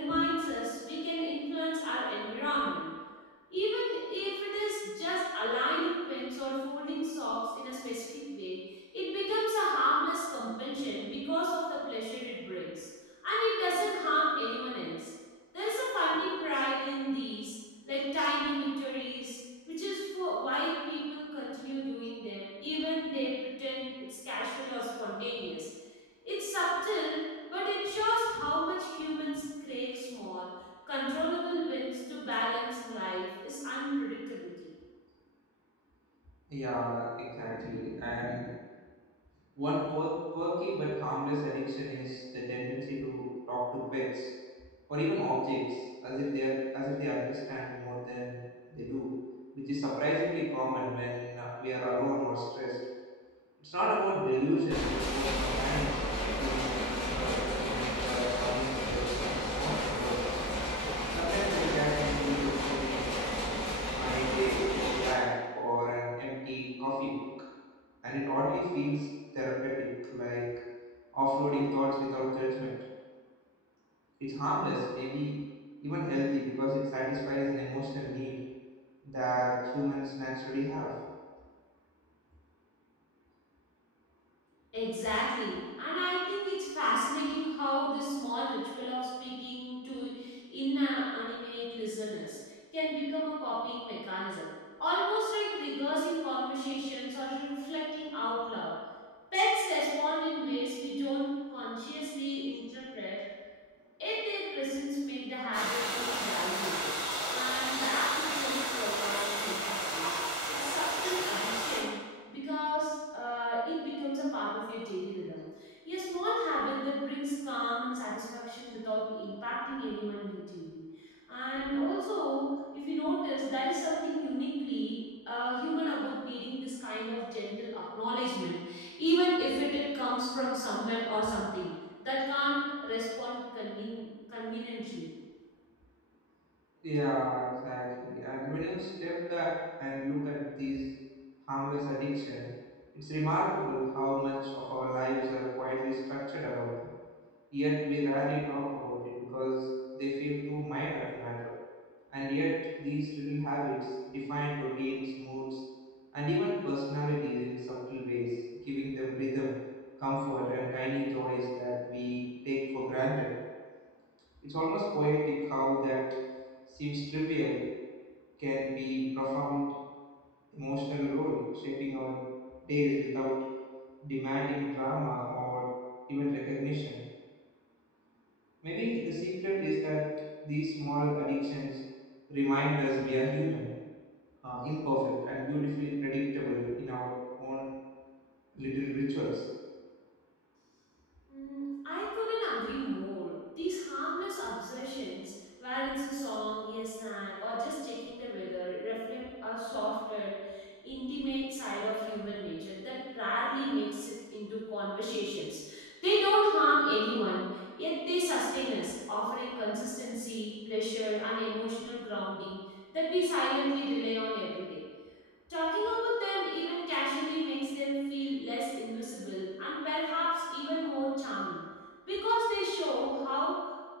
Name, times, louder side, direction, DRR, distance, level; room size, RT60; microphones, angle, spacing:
voice 1, 0.0-2.9 3.5-12.9 13.2-15.1 15.5-17.6 17.9-19.4 19.7-23.9 24.2-25.7 26.2-30.5 30.9-34.7 84.7-94.5 94.8-98.8 99.3-103.2 104.0-110.1 110.5-112.0 112.3-131.7 132.0-135.1 191.3-195.3 195.6-212.6 212.9-214.8 215.5-221.6 222.0-223.7, equal, 55° left, -7 dB, 0.9 m, -33 dB
voice 2, 36.5-38.5 39.6-44.3 44.9-48.4 48.7-49.1 49.5-52.8 53.6-60.3 61.1-63.0 63.9-67.5 68.0-69.1 69.3-70.5 71.1-72.7 74.2-75.4 75.8-78.4 79.0-81.0 136.8-140.9 141.5-142.5 142.9-146.8 147.5-149.7 150.0-151.5 152.1-155.6 156.1-159.5 160.0-163.3 164.4-166.1 166.7-167.6 168.4-169.7 170.5-172.3 172.6-173.5 174.0-175.7 176.1-177.0 178.6-180.1 180.4-181.8 182.3-183.7 184.4-187.7 188.5-189.5, equal, 75° right, -4 dB, 0.7 m, -33 dB
sound 1, 54.7-65.1, equal, 25° left, 0.5 m, -33 dB
Rain Sound and Forest and Nature Sounds, 105.5-111.8, right 1 dB, 20° right, 0.6 m, -33 dB
2.6 x 2.3 x 2.2 m, 1.5 s
head